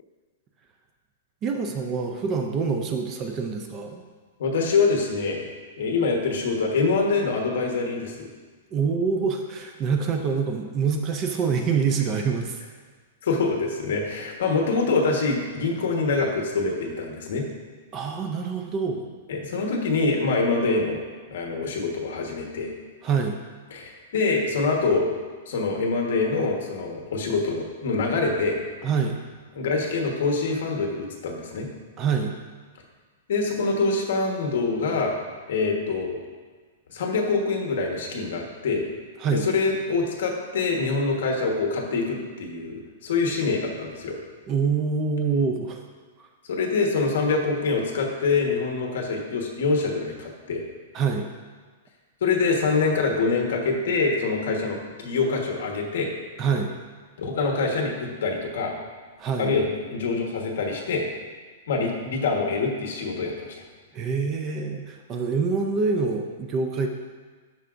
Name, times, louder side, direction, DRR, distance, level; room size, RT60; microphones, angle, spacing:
voice 1, 1.4-4.0 8.7-12.6 17.9-19.1 23.0-23.4 28.8-29.2 32.0-32.3 39.2-39.5 44.5-45.8 46.2-46.3 50.9-51.3 56.4-56.7 59.2-59.5 63.9-66.9, right 5 dB, 20° right, 4 dB, 0.4 m, -25 dB
voice 2, 4.4-5.5 5.8-8.3 13.2-17.4 19.3-21.0 21.3-22.7 23.7-25.1 25.4-28.6 29.5-31.7 33.3-35.2 35.5-36.2 36.9-38.9 39.3-44.2 46.5-50.6 52.2-56.1 57.2-58.7 59.4-61.1 61.7-63.5, left 4 dB, 60° left, 1 dB, 1.3 m, -25 dB
12.0 x 4.8 x 2.5 m, 1.4 s
supercardioid pair, 175°, 0 cm